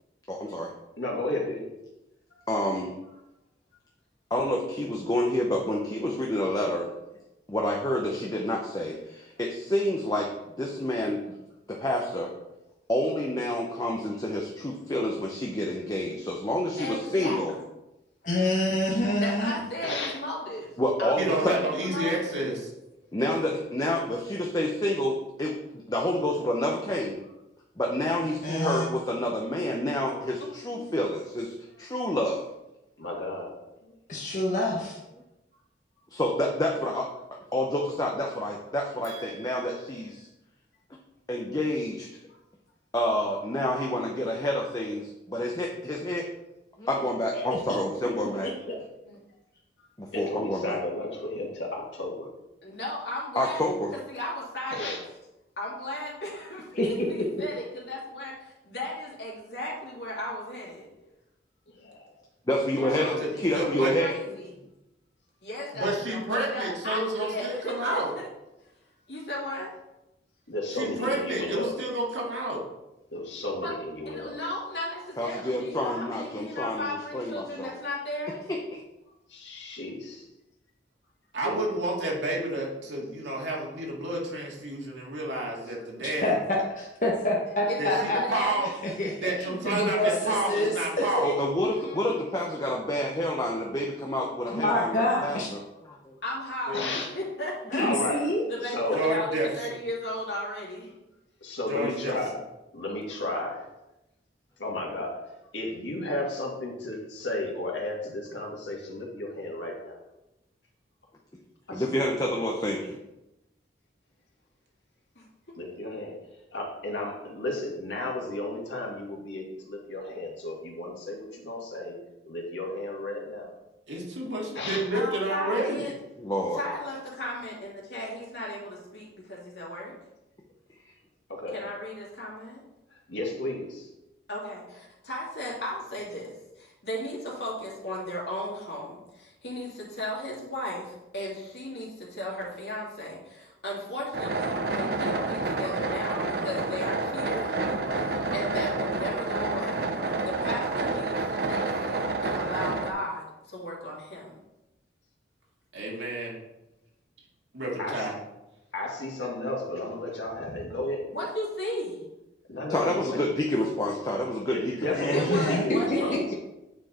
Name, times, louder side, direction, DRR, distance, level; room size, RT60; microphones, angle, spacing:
voice 1, 0.3-0.7 2.5-2.9 4.3-6.9 7.5-10.3 10.6-11.2 11.7-12.3 12.9-17.5 18.7-18.8 20.8-21.6 23.1-25.6 25.9-27.2 27.8-32.5 36.1-37.1 37.5-40.3 41.3-42.1 42.9-46.2 46.8-48.5 50.0-50.8 53.4-53.9 62.5-63.1 63.4-64.2 75.2-77.7 78.5-78.8 91.2-96.0 111.7-113.0 126.2-126.6 162.7-165.2, left 1 dB, 20° left, -1 dB, 0.7 m, -28 dB
voice 2, 1.0-1.6 19.8-20.1 33.0-33.5 33.8-33.9 50.1-52.3 54.7-55.0 61.8-62.1 63.1-63.2 70.5-71.7 73.1-74.4 79.3-80.2 81.4-81.6 96.7-97.1 97.8-98.2 98.7-99.0 101.4-102.3 102.7-103.7 104.6-105.1 105.5-110.0 111.7-112.3 115.6-116.1 116.5-122.0 122.2-123.5 124.5-124.8 131.3-131.6 133.1-133.9 157.8-158.1 158.7-161.0 162.5-163.2 164.5-166.1, left 2 dB, 90° left, -1 dB, 1.9 m, -33 dB
voice 3, 16.8-17.4 19.2-20.7 21.0-22.3 30.1-30.8 36.8-36.9 49.1-49.2 52.6-53.6 53.9-55.0 55.6-60.9 62.8-64.5 65.4-68.3 69.1-69.7 73.6-73.7 74.1-78.4 87.7-88.7 91.7-92.2 96.2-97.9 98.5-100.9 115.2-115.3 124.9-125.9 126.5-129.9 131.5-132.6 134.3-149.8 150.2-154.4 161.1-162.1 165.1-166.2, left 1 dB, 70° left, -4 dB, 2.5 m, -35 dB
voice 4, 18.2-19.5 28.4-28.8 34.1-35.0 47.3-47.6 48.4-48.8 56.7-56.9 86.2-88.5 88.8-90.7 91.0-91.3 94.5-95.5 97.7-98.4 164.9-165.8 166.1-166.3, left 1 dB, 45° left, -3 dB, 1.1 m, -27 dB
voice 5, 21.2-22.7 39.0-39.6 62.9-63.9 65.7-68.1 70.7-72.6 81.3-86.4 87.8-88.7 89.2-91.3 96.7-96.9 98.9-99.5 101.7-102.2 123.9-125.8 155.7-156.4 157.5-158.2, right 1 dB, 90° right, -2 dB, 2.2 m, -30 dB
sound 1, 144.1-152.9, right 3 dB, 60° right, 0.6 m, -29 dB
9.0 x 4.6 x 4.2 m, 0.93 s
head